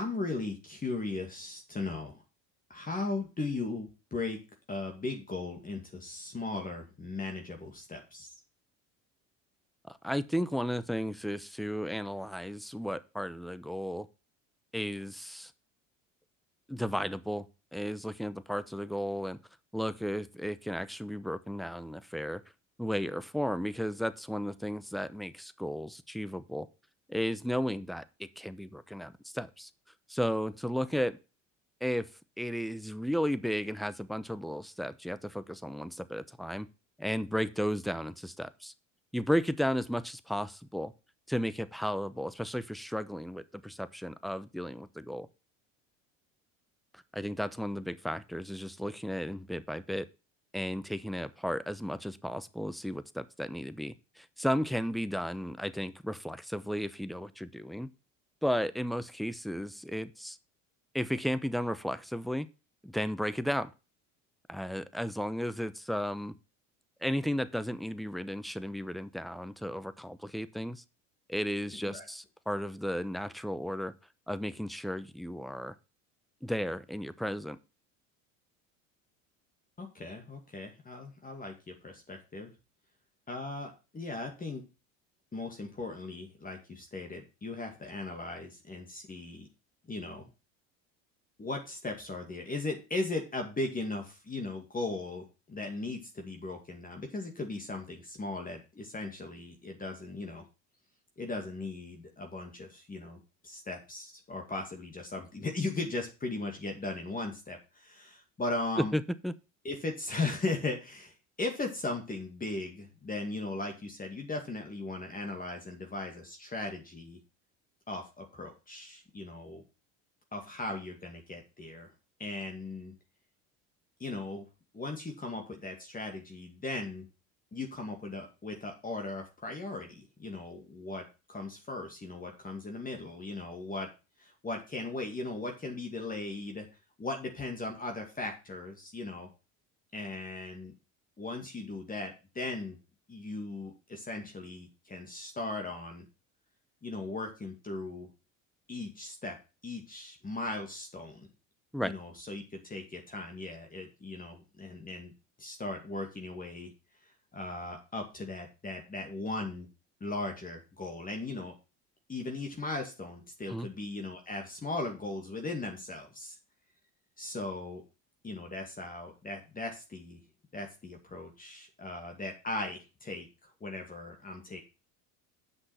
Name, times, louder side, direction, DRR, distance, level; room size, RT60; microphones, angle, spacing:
voice 1, 0.0-2.2 2.7-4.4 4.7-8.4 71.8-72.1 79.8-82.5 83.3-84.6 85.3-89.5 89.9-90.2 91.4-100.5 101.2-108.9 109.6-117.2 117.9-119.6 120.3-121.9 122.2-122.9 124.0-124.5 124.7-127.1 127.5-133.9 134.2-136.7 137.0-139.3 139.9-140.7 141.2-142.8 143.1-146.0 146.8-148.1 148.7-149.4 149.6-151.3 151.8-155.1 155.4-156.7 157.0-159.7 160.0-161.5 162.1-166.4 167.2-167.8 168.2-170.2 170.5-174.6, left 2 dB, 20° left, 3 dB, 2.2 m, -38 dB
voice 2, 9.9-14.1 14.7-15.5 16.7-17.5 17.7-19.4 19.7-22.4 22.8-26.7 27.1-29.7 30.1-31.2 31.8-32.1 32.4-36.7 37.0-38.7 39.1-40.9 41.3-45.3 46.9-50.1 50.5-57.9 58.4-60.4 60.9-62.5 62.8-63.7 64.5-66.4 67.0-70.8 71.3-73.9 74.3-75.8 76.4-77.6 108.9-109.3 151.7-151.9 163.5-163.7, equal, ahead, 14 dB, 0.8 m, -34 dB
8.2 x 6.0 x 5.8 m, 0.30 s
supercardioid pair, 85°, 38 cm